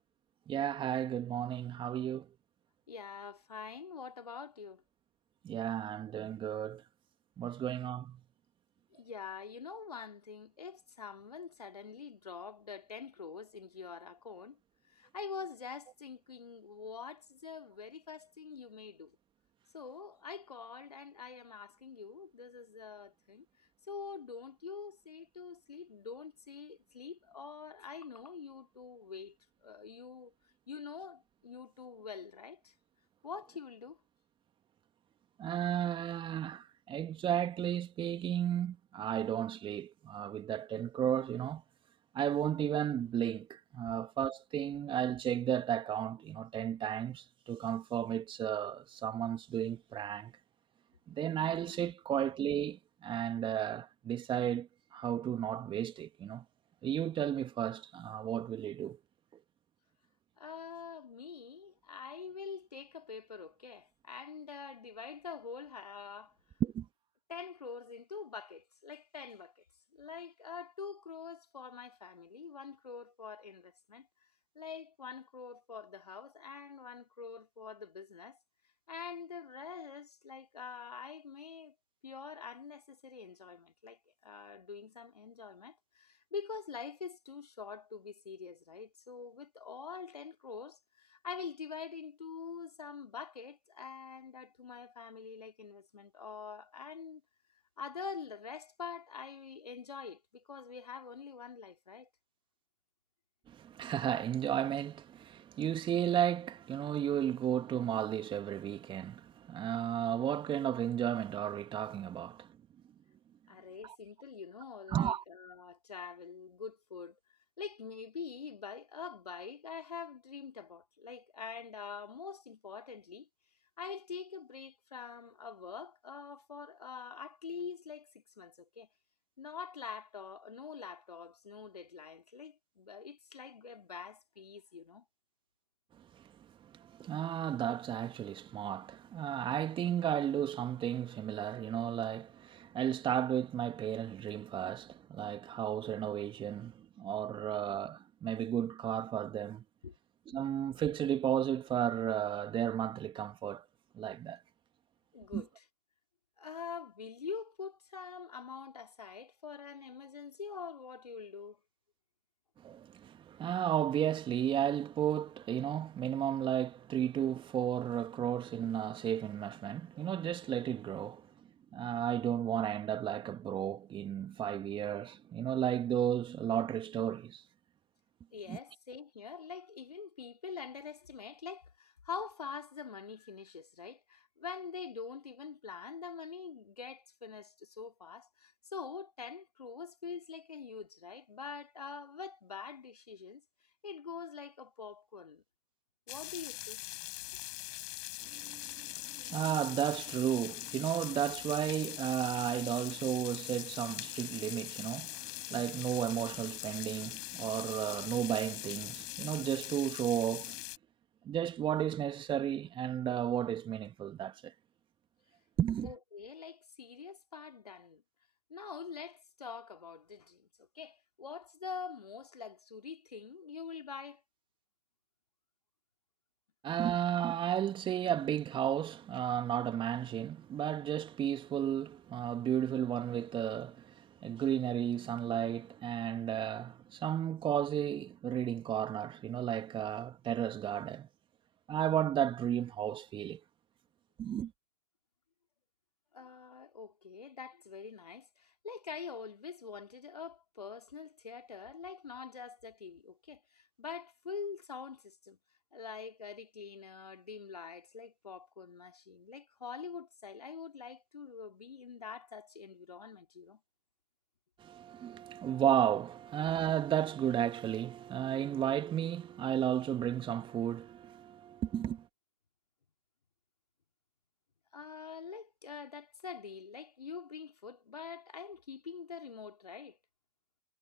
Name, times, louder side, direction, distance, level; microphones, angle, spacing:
voice 1, 0.5-2.3 5.4-6.8 7.4-8.2 35.4-41.6 42.1-50.3 51.1-56.4 56.8-59.0 66.6-66.9 103.5-112.5 114.9-115.2 136.0-136.2 136.6-149.6 150.3-153.6 153.9-154.4 155.3-155.4 162.6-171.3 171.7-177.4 178.5-178.6 198.2-210.6 211.2-214.5 215.6-215.9 226.6-241.1 241.7-243.4 244.2-244.5 264.6-272.1, right 10 dB, 25° right, 2.1 m, -33 dB
voice 2, 2.9-4.8 8.9-14.6 14.9-19.2 19.7-29.4 29.6-30.3 30.7-32.7 33.2-34.0 51.4-51.8 60.4-66.3 67.3-69.6 69.9-74.1 74.5-78.4 78.9-81.7 82.0-97.2 97.8-102.1 113.5-117.2 117.6-123.3 123.8-128.9 129.4-135.0 149.8-149.9 155.1-155.6 156.4-161.6 178.3-193.4 193.8-195.4 196.1-196.8 215.8-218.0 218.5-224.2 246.1-255.4 255.7-263.6 274.7-280.0, left 6 dB, 80° left, 2.6 m, -45 dB
sound 1, 196.1-210.8, left 39 dB, 45° left, 4.3 m, -42 dB
figure-of-eight pair, 100°, 20 cm